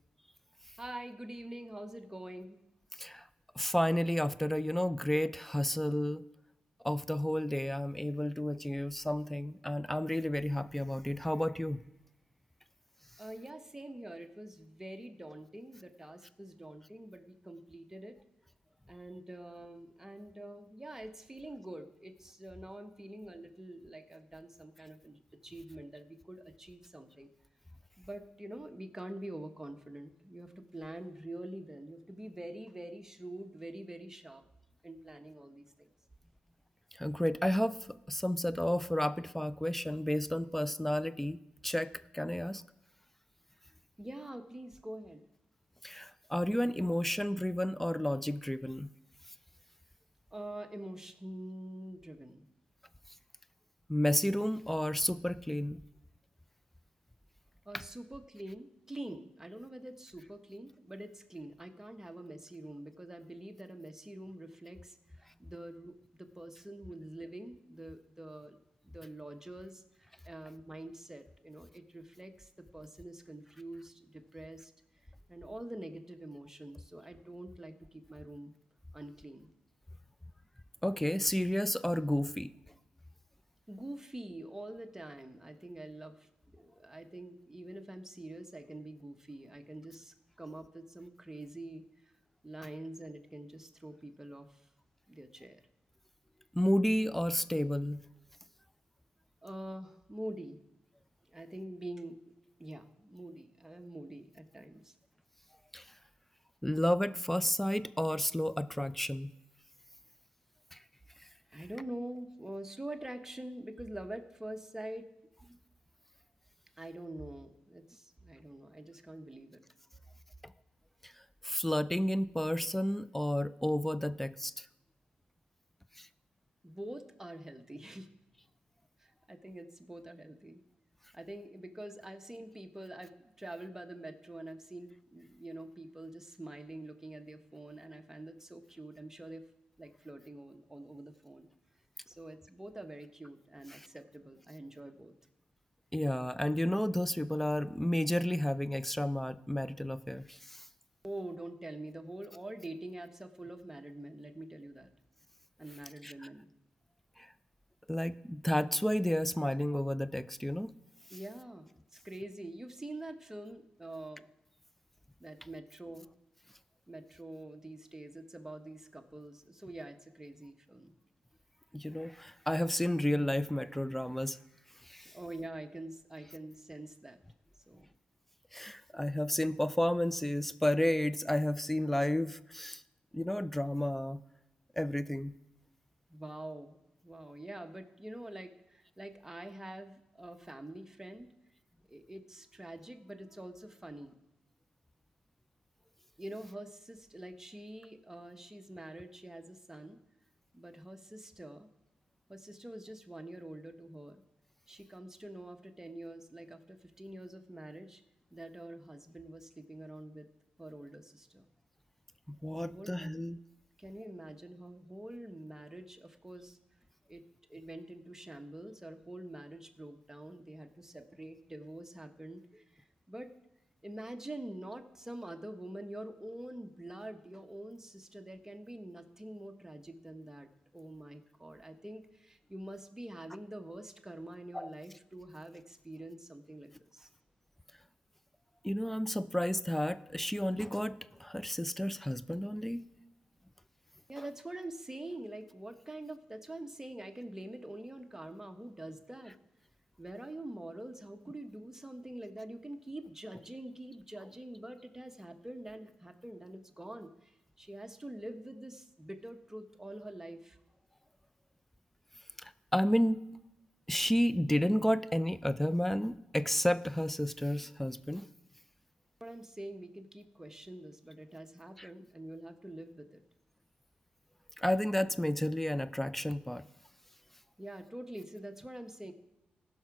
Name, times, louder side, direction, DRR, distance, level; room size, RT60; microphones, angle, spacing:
voice 1, 0.8-2.6 13.2-18.2 18.9-27.3 28.0-34.4 34.8-35.9 44.0-45.3 50.3-52.5 57.6-68.6 68.8-69.8 70.2-74.7 75.3-78.5 78.9-79.5 83.7-91.9 92.4-94.6 95.1-95.6 99.4-100.6 101.3-102.3 102.6-104.9 111.5-115.1 116.8-119.6 126.6-128.1 129.0-130.6 131.1-139.5 139.8-141.5 142.1-145.1 151.0-154.9 155.6-156.5 161.1-161.7 162.0-164.2 165.2-166.1 166.9-170.9 175.1-177.2 177.7-177.9 186.1-191.3 191.9-194.1 196.2-200.0 200.5-201.7 202.3-204.2 204.7-208.0 208.3-210.3 210.6-211.4 212.5-213.3 213.8-216.6 217.1-223.3 223.8-237.1 244.1-249.3 250.0-260.6 269.2-273.2 277.6-279.1, right 1 dB, 15° right, 6 dB, 1.2 m, -46 dB
voice 2, 3.6-6.2 6.8-11.8 36.9-42.6 45.8-48.9 53.9-55.8 57.7-57.8 80.8-82.5 96.5-98.0 105.7-105.9 106.6-109.3 110.7-110.8 121.0-121.1 121.4-124.7 126.0-126.1 143.7-143.8 145.9-150.6 156.0-156.1 157.2-157.3 157.9-160.7 171.7-174.4 174.9-175.1 178.5-182.8 183.1-184.2 184.8-185.3 212.3-213.4 234.5-234.7 238.6-242.8 262.4-263.2 263.9-268.3 271.8-271.9 274.6-276.7, left 1 dB, 5° left, 15 dB, 0.5 m, -32 dB
15.5 x 5.8 x 4.8 m, 0.90 s
supercardioid pair, 50°, 3 cm